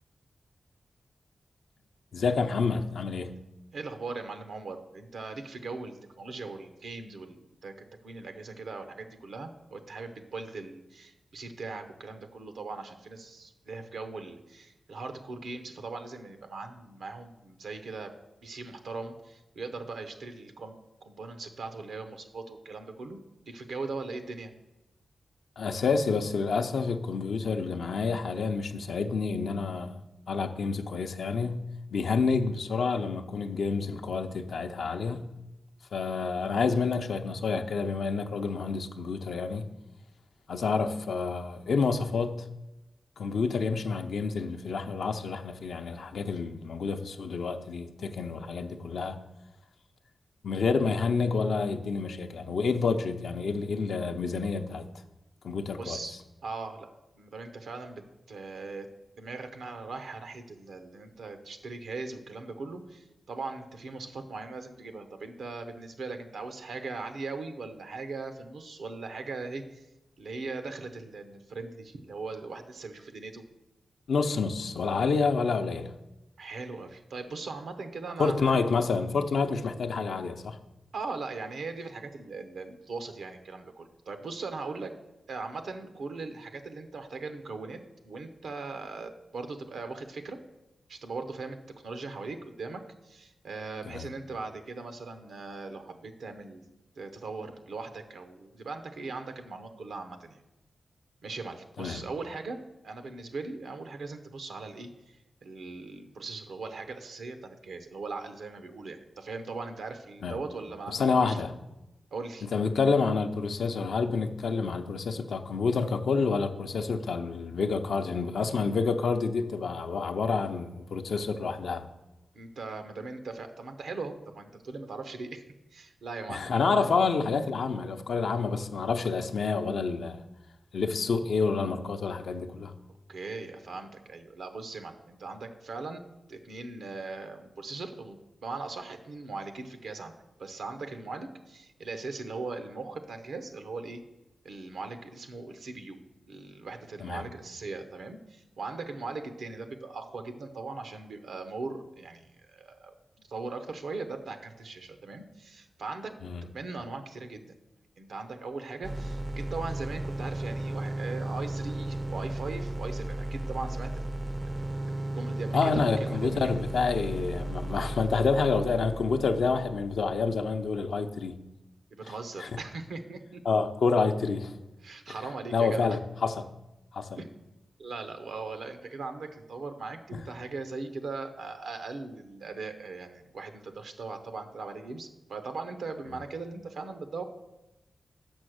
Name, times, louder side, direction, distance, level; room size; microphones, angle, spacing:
voice 1, 2.1-3.3 25.6-30.0 30.3-31.6 31.9-35.3 35.9-39.7 40.5-42.4 43.2-49.2 50.4-54.9 55.4-56.0 74.1-75.9 78.2-80.6 93.9-94.1 101.8-102.0 110.2-110.4 110.9-111.5 112.4-121.9 126.3-130.2 130.7-132.7 147.0-147.2 156.2-156.4 165.5-171.4 172.4-172.6 173.5-174.5 175.5-176.5 176.9-177.2 180.1-180.2, left 4 dB, 80° left, 0.5 m, -28 dB
voice 2, 3.7-7.7 8.0-18.1 18.4-23.2 23.4-24.5 55.8-58.0 58.3-58.9 59.2-69.8 70.2-73.4 76.4-78.6 80.9-84.9 85.3-87.8 88.0-90.4 90.9-96.6 97.0-100.4 101.2-102.6 102.8-111.4 112.1-112.5 122.3-125.4 125.7-126.9 133.1-136.0 136.3-140.1 140.4-144.0 144.4-146.0 146.3-152.9 153.3-156.1 156.5-157.5 158.0-164.2 164.9-166.4 171.9-173.4 174.8-176.0 177.2-177.3 177.8-187.2, right 3 dB, 85° right, 0.8 m, -39 dB
sound 1, 158.8-170.7, right 1 dB, 30° right, 0.4 m, -35 dB
6.2 x 6.1 x 6.4 m
cardioid pair, 55°, 0 cm